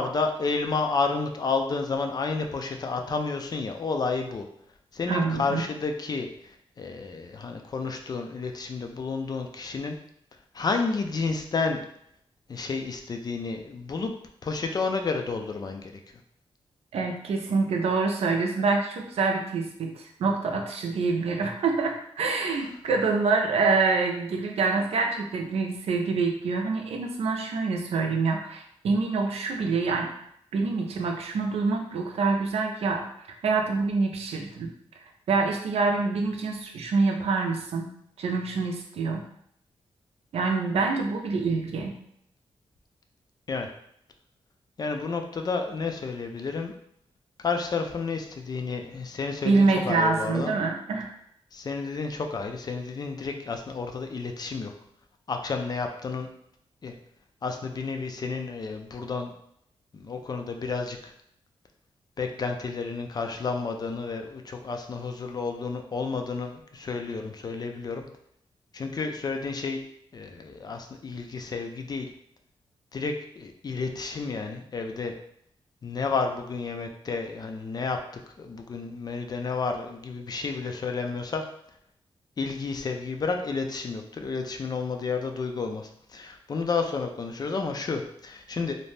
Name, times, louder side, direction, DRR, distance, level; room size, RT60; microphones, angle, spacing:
voice 1, 0.0-4.5 4.9-10.0 10.5-11.8 12.5-14.1 14.4-16.0 43.5-43.7 44.8-46.7 47.4-50.5 51.5-54.7 55.3-56.3 56.8-56.9 57.4-59.3 59.9-61.1 62.2-68.0 68.7-69.8 70.1-72.1 72.9-75.1 75.8-78.0 78.4-81.4 82.4-88.8, left 4 dB, 40° left, 4 dB, 0.4 m, -31 dB
voice 2, 5.1-5.6 16.9-30.1 30.5-33.0 33.4-34.7 35.3-37.9 38.2-39.2 40.3-41.9 49.4-51.1, right 4 dB, 80° right, 2 dB, 0.5 m, -26 dB
2.6 x 2.1 x 3.2 m, 0.70 s
cardioid pair, 90°, 10 cm